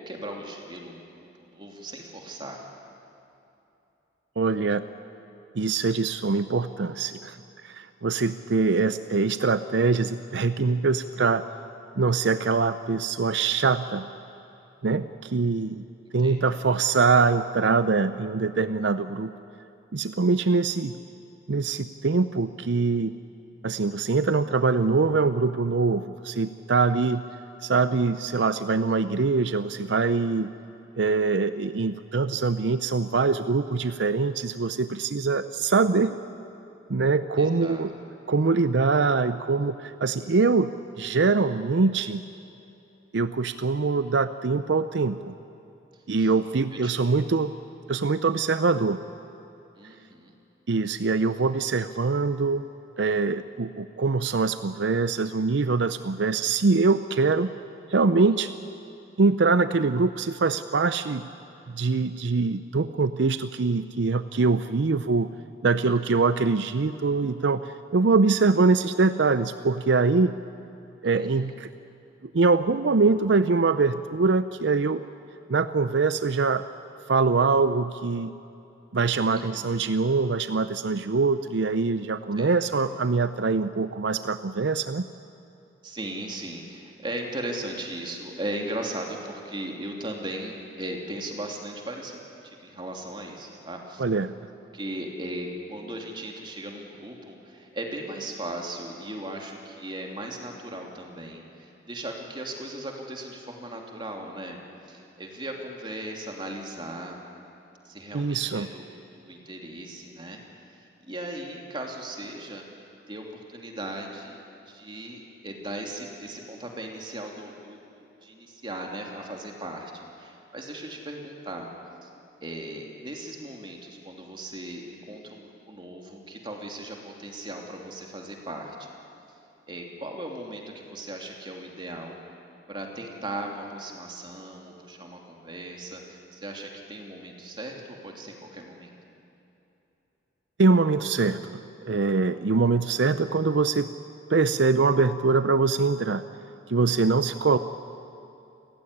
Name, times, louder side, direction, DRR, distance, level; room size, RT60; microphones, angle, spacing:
voice 1, 0.0-2.7 16.2-16.4 37.4-37.9 46.2-46.4 46.7-47.0 49.7-50.3 58.2-58.3 65.8-66.0 71.0-71.5 79.2-79.6 82.3-82.6 85.8-94.0 94.7-104.6 104.9-107.2 107.8-110.4 111.1-112.6 113.1-121.7 122.0-122.1 122.4-128.9 129.7-132.2 132.7-138.9, right 1 dB, 25° right, 1 dB, 2.9 m, -38 dB
voice 2, 4.4-4.8 5.6-7.4 7.6-11.4 12.0-14.1 14.8-15.8 16.1-19.3 19.9-20.9 21.5-23.1 23.6-27.2 27.6-30.5 31.0-36.1 36.9-37.9 38.3-42.2 43.1-45.4 46.1-47.5 47.9-49.0 50.7-52.6 53.0-57.5 57.9-58.5 59.2-61.3 61.7-65.3 65.6-70.4 71.0-71.7 72.2-75.0 75.5-76.6 77.1-78.4 78.9-85.1 94.0-94.4 108.1-108.7 140.6-143.9 144.3-146.2 146.7-147.6, right 4 dB, 75° right, 12 dB, 0.6 m, -23 dB
29.0 x 15.5 x 9.9 m, 2.9 s
head